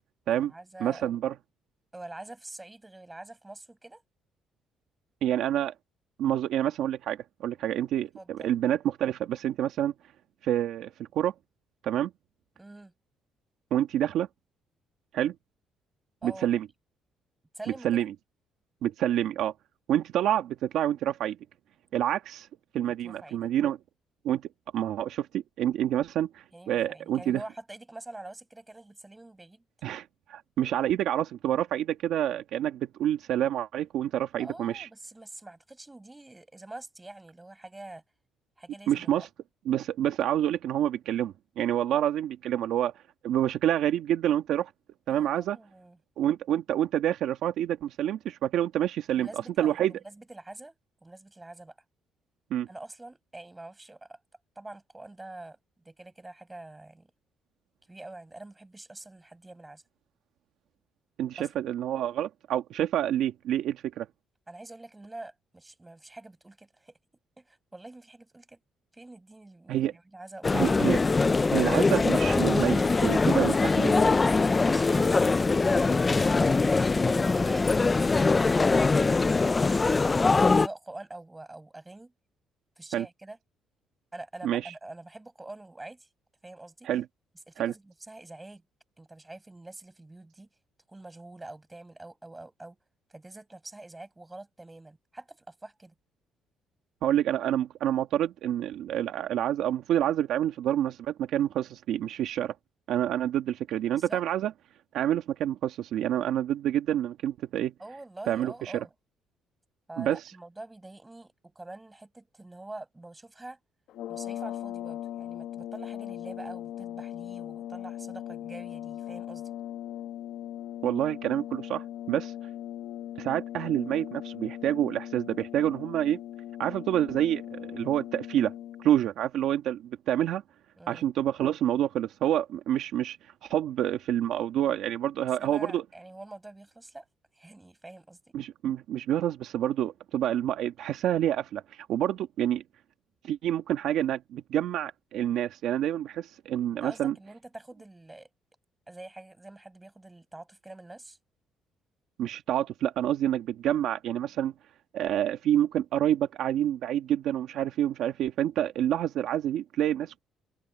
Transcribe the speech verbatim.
فاهم؟ العزا. مثلا بره. هو العزا في الصعيد غير العزا في مصر وكده؟ يعني انا مز... يعني مثلا اقول لك حاجه اقول لك حاجه انت اتفضل. البنات مختلفه، بس انت مثلا في في الكوره، تمام، امم. وانت داخله، حلو، اه. بتسلمي تسلم بجد؟ بتسلمي بتسلمي اه وانت طالعه بتطلعي وانت رافعه ايدك. العكس في المدينه بترفع في ايدك؟ المدينه وانت، ما هو شفتي انت انت مثلا يعني ايه رفع آه، ايدك؟ وانت يعني اللي هو داخل، حاطه ايدك مثلا على راسك كده كانك بتسلمي من بعيد؟ مش على ايدك على راسك، بتبقى رافعه ايدك كده كانك بتقول سلام عليكم وانت رافع ايدك اه، وماشي. بس بس ما اعتقدش ان دي اذا ماست، يعني اللي هو حاجه حاجه لازم، مش ولا لا؟ ماست، بس بس عاوز اقول لك ان هما بيتكلموا، يعني والله العظيم بيتكلموا، اللي هو بيبقى شكلها غريب جدا لو انت رحت تمام عزا، اه. وانت وانت وانت داخل رفعت ايدك ما سلمتش، وبعد كده وانت ماشي سلمت، اصل بمناسبه انت ال... الوحيد. بمناسبه العزا بمناسبه العزا بقى، مم. انا اصلا يعني ما اعرفش. طبعا القران ده ده كده كده حاجه يعني كبيره قوي عندي. انا ما بحبش اصلا ان حد يعمل عزا انت شايفه اصلا. ان هو غلط، او شايفه ليه ليه ايه الفكره؟ انا عايزه اقول لك ان انا مش ما فيش حاجه بتقول كده. والله ما في حاجه بتقول كده. فين الدين اللي بيقول هي يعمل عزا وما يعملش عزا؟ سواء قرآن او او اغاني في حلو، الشارع كده. انا انا ب- ماشي، انا انا بحب القرآن وعادي، انت فاهم قصدي. حلو، بس الفكره حلو، ذات نفسها ازعاج. انت مش عارف ان الناس اللي في البيوت دي تكون مشغوله او بتعمل او او او او فده ذات نفسها ازعاج وغلط تماما، حتى في الافراح كده. هقول لك، انا انا انا معترض ان ال- الع- العزاء، أو المفروض العزاء بيتعمل في دار المناسبات، مكان مخصص ليه، مش في الشارع. انا انا ضد الفكره دي، لو انت تعمل بالظبط. عزاء اعمله في مكان مخصص ليه. انا انا ضد جدا انك انت ت- ايه اه والله، تعمله في اه الشارع. اه. فلا، بس الموضوع بيضايقني، وكمان حته ان هو بشوفها مصاريف على الفاضي برضه. يعني ما ت- ما تطلع حاجه لله بقى وتذبح ليه وتطلع صدقه جاريه ليه، فاهم قصدي. والله كلامك كله صح، بس ساعات اهل الميت نفسه بيحتاجوا الاحساس ده، بيحتاجوا ان هم ايه، عارف، بتبقى زي اللي هو التقفيله، كلوجر، عارف، اللي هو انت بتعملها امم. عشان تبقى خلاص الموضوع خلص. هو مش مش حب في الموضوع، يعني برضه بس هو انا برضه يعني هو الموضوع بيخلص؟ لا. يعني فاهم قصدي. مش مش بيخلص، بس برضه بتبقى الم... تحسها ليها قفله، وبرضه يعني في ممكن حاجه انها بتجمع الناس. يعني انا دايما بحس ان انت مثلا، قصدك ان انت تاخد ال... زي حاجه، زي ما حد بياخد التعاطف كده من الناس. مش تعاطف، لا، انا قصدي انك بتجمع، يعني مثلا آه، في ممكن قرايبك قاعدين بعيد جدا ومش عارف ايه ومش عارف ايه، فانت اللحظه العزه دي تلاقي الناس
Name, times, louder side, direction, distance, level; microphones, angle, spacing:
voice 1, 0.3-1.1 1.9-4.0 8.2-8.5 12.6-12.9 16.2-16.6 17.5-18.1 22.8-23.5 26.5-29.6 34.4-38.0 38.6-39.3 45.1-46.0 49.1-50.8 51.0-51.7 52.7-54.2 54.6-55.6 55.9-57.1 57.9-59.8 61.4-61.5 64.5-67.0 67.4-68.6 68.9-70.7 74.3-76.1 76.4-79.2 79.5-79.8 80.5-82.1 82.8-83.4 84.1-86.1 86.4-86.9 87.5-88.6 89.0-90.5 90.9-92.8 93.1-95.9 103.9-104.2 107.8-108.9 109.9-113.6 114.1-119.5 130.8-131.1 135.4-137.1 137.3-138.3 146.8-148.3 148.9-151.2, right 2 dB, 10° right, 7.1 m, -45 dB
voice 2, 0.8-1.3 5.2-5.7 6.2-9.9 10.4-11.3 11.8-12.1 13.7-14.3 15.1-15.4 16.2-16.7 17.8-18.1 18.8-19.5 19.9-21.4 21.9-22.5 22.7-23.8 24.2-24.4 24.7-27.4 29.8-34.9 38.9-39.3 39.7-42.9 43.2-44.7 45.1-45.6 46.2-49.9 52.5-52.7 61.2-64.1 69.7-69.9 70.5-71.0 71.5-74.1 82.9-83.1 84.4-84.7 86.8-87.1 87.6-87.7 97.0-102.5 102.9-104.5 104.9-107.7 108.3-108.8 110.0-110.2 120.8-122.3 123.2-126.2 126.6-128.5 128.8-130.4 130.9-133.2 133.4-135.8 138.3-142.6 143.2-147.2 152.2-154.5 154.9-160.2, right 11 dB, 75° right, 1.8 m, -28 dB
sound 1, 70.4-80.7, left 3 dB, 20° left, 0.4 m, -23 dB
sound 2, 72.1-74.4, left 1 dB, 5° left, 1.8 m, -40 dB
sound 3, 113.9-129.0, left 12 dB, 85° left, 1.1 m, -39 dB
cardioid pair, 120°, 0 cm